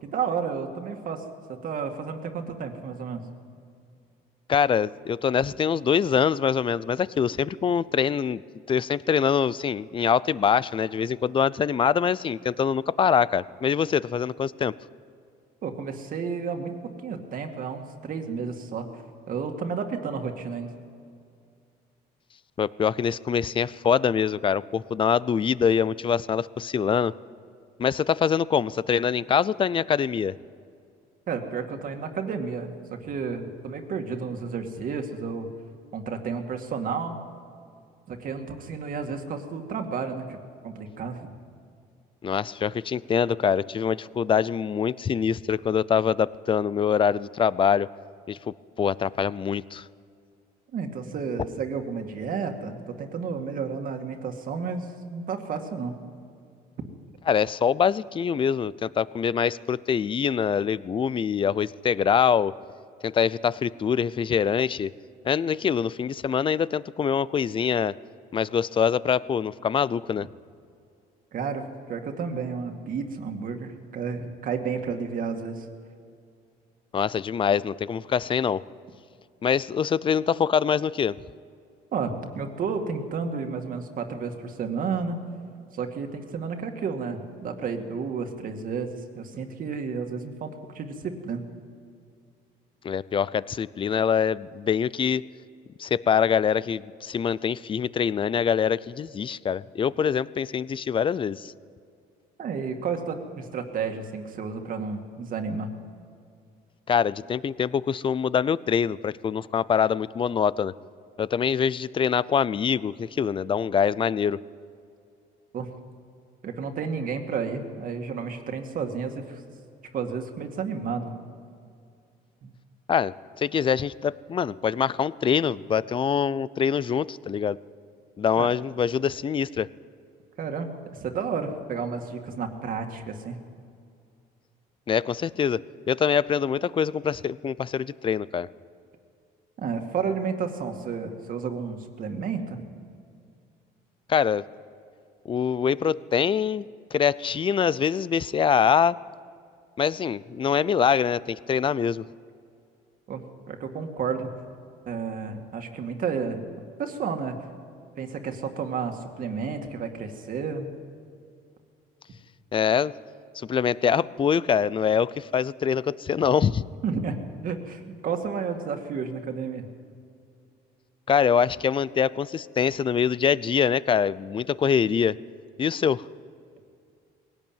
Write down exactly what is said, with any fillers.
Que da hora, eu também faço. Você tá fazendo tem quanto tempo, mais ou menos? Cara, eu tô nessa tem uns dois anos mais ou menos, mas é aquilo, sempre com treino, eu sempre treinando assim, em alto e baixo, né? De vez em quando dou uma desanimada, mas assim, tentando nunca parar, cara. Mas e você, tá fazendo quanto tempo? Pô, eu comecei há muito pouquinho tempo, há uns três meses só. Eu tô me adaptando à rotina ainda. O pior que nesse comecinho é foda mesmo, cara. O corpo dá uma doída e a motivação ela fica oscilando. Mas você tá fazendo como? Você tá treinando em casa ou tá em academia? Cara, pior que eu tô indo na academia, só que tô meio perdido nos exercícios, eu contratei um personal, só que eu não tô conseguindo ir às vezes por causa do trabalho, né, que é complicado. Nossa, pior que eu te entendo, cara. Eu tive uma dificuldade muito sinistra quando eu tava adaptando o meu horário do trabalho. E, tipo, pô, atrapalha muito. Ah, então você segue alguma dieta? Tô tentando melhorar na alimentação, mas não tá fácil não. Cara, é só o basiquinho mesmo. Tentar comer mais proteína, legume, arroz integral. Tentar evitar fritura, refrigerante. É aquilo, no fim de semana ainda tento comer uma coisinha mais gostosa pra, pô, não ficar maluco, né? Cara, pior que eu também, uma pizza, um hambúrguer, cai, cai bem pra aliviar às vezes. Nossa, demais, não tem como ficar sem, não. Mas o seu treino tá focado mais no quê? Ó, eu tô tentando ir mais ou menos quatro vezes por semana, só que tem semana que é aquilo, né? Dá pra ir duas, três vezes. Eu sinto que às vezes me falta um pouco de disciplina. É pior que a disciplina, ela é bem o que separa a galera que se mantém firme treinando e a galera que desiste, cara. Eu, por exemplo, pensei em desistir várias vezes. Aí, qual é a sua estratégia assim, que você usa pra não desanimar? Cara, de tempo em tempo eu costumo mudar meu treino pra, tipo, não ficar uma parada muito monótona. Eu também, em vez de treinar com amigo, que é aquilo, né? Dar um gás maneiro. Pô, pior que eu não tenho ninguém pra ir, aí geralmente eu treino sozinho, às vezes, tipo, às vezes fico meio desanimado. Ah, se quiser a gente tá, mano, pode marcar um treino, bater um, um treino juntos, tá ligado? Dá uma Ca- uma ajuda sinistra. Caramba, isso é da hora, pegar umas dicas na prática, assim. Né, com certeza. Eu também aprendo muita coisa com parce- com um parceiro de treino, cara. Ah, fora alimentação, você, você usa algum suplemento? Cara, o whey protein, creatina, às vezes B C A A, mas assim, não é milagre, né? Tem que treinar mesmo. Pô, pior que eu concordo. É, acho que muita pessoal, né? Pensa que é só tomar suplemento que vai crescer. É, suplemento é apoio, cara, não é o que faz o treino acontecer, não. Qual o seu maior desafio hoje na academia? Cara, eu acho que é manter a consistência no meio do dia a dia, né, cara? Muita correria. E o seu?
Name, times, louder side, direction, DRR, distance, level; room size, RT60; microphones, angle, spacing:
voice 1, 0.0-1.2 1.6-3.2 15.6-20.7 31.3-35.5 35.9-37.2 38.1-40.4 40.6-41.3 50.7-55.9 71.3-75.7 81.9-85.2 85.7-91.4 102.4-105.7 115.5-115.7 116.4-119.4 119.9-121.1 122.4-122.5 128.4-128.5 130.4-133.4 139.6-142.6 153.1-154.3 154.9-156.4 156.8-157.4 158.0-160.7 166.8-167.2 167.4-169.6, right 5 dB, 55° right, 5 dB, 2.3 m, -31 dB
voice 2, 4.5-8.4 8.7-14.7 22.6-27.1 27.8-30.3 42.2-47.9 48.3-49.8 57.3-62.5 63.0-64.9 65.2-67.9 68.3-70.3 76.9-78.6 79.4-81.2 92.8-95.2 95.8-101.5 106.9-110.7 111.2-114.4 122.9-127.6 128.2-129.7 134.9-138.5 144.1-144.4 145.3-146.6 146.9-149.0 149.8-152.0 162.5-162.9 163.3-166.6 171.1-175.2 175.6-176.0, left 7 dB, 30° left, 20 dB, 0.5 m, -24 dB
20.5 x 17.5 x 9.1 m, 2.4 s
cardioid pair, 110°, 17 cm